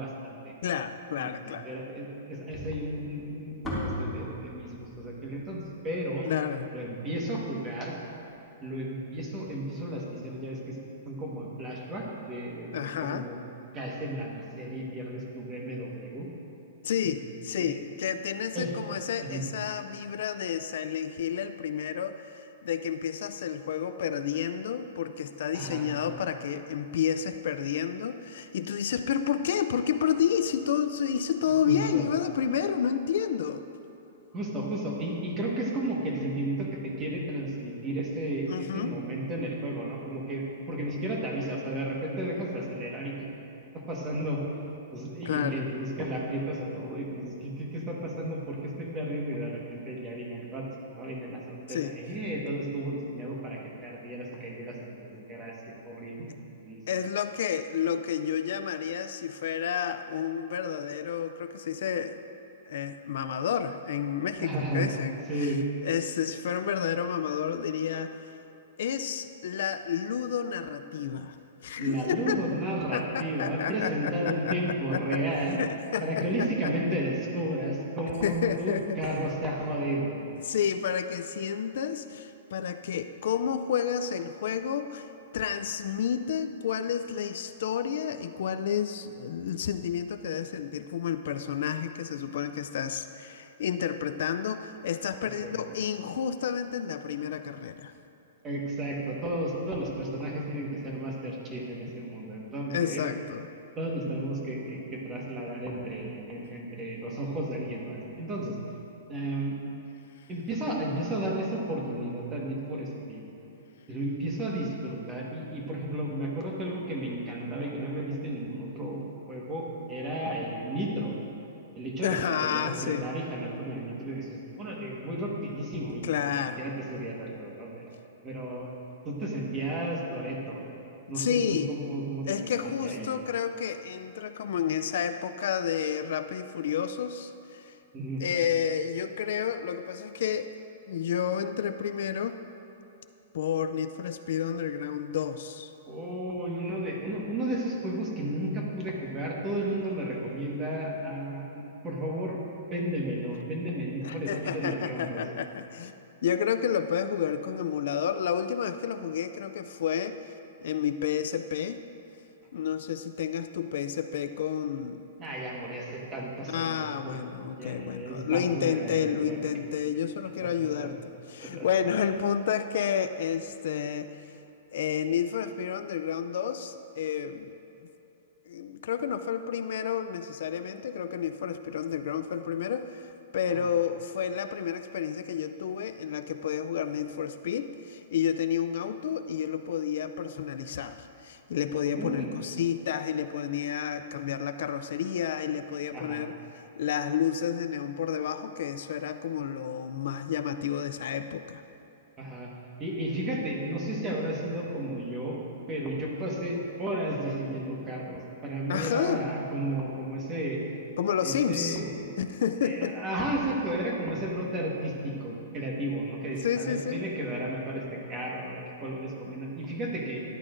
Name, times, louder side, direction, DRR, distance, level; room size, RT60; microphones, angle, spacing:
voice 1, 0.0-0.5 1.2-1.3 1.6-6.3 6.7-8.0 8.6-10.8 11.0-13.4 13.7-16.3 17.0-17.2 17.6-17.8 18.5-18.7 19.2-19.4 25.5-25.9 31.7-32.1 34.3-43.3 43.7-44.4 44.9-50.7 50.9-56.3 56.6-56.8 64.4-64.9 65.3-65.6 71.8-75.6 76.0-80.2 95.4-95.8 98.4-103.0 103.8-108.6 109.1-109.6 110.3-113.2 113.9-121.1 121.7-128.7 129.0-130.7 131.1-132.6 132.8-133.1 137.9-138.2 145.9-152.4 152.7-155.2 165.2-169.4 170.4-170.9 171.4-171.7 183.6-183.7 191.8-192.4 195.9-196.2 202.2-202.5 202.8-205.4 205.7-210.6 211.2-212.0 212.6-220.2, right 1 dB, 15° right, -3 dB, 1.4 m, -33 dB
voice 2, 0.6-1.7 6.3-6.7 12.7-13.3 16.8-33.6 38.5-38.9 45.2-45.7 51.7-51.9 56.9-62.2 62.7-65.5 65.8-68.3 68.8-71.4 71.6-72.4 72.9-74.6 74.9-75.2 75.5-76.7 78.2-79.1 80.4-85.1 85.3-97.9 102.7-103.5 122.0-123.1 126.0-126.6 131.1-131.7 132.3-137.8 138.2-140.5 140.9-142.4 143.3-145.7 154.0-155.9 156.2-160.2 160.6-161.8 162.5-165.0 166.5-174.4 174.7-177.6 178.5-183.1 183.3-196.4 196.8-201.6 208.7-209.2 211.0-211.8 212.2-213.0 216.4-217.1, left 8 dB, 60° left, 9 dB, 0.3 m, -30 dB
sound 1, 2.5-6.8, left 1 dB, ahead, 2.3 m, -38 dB
13.5 x 11.0 x 2.6 m, 2.8 s
hypercardioid pair, 165°, 0 cm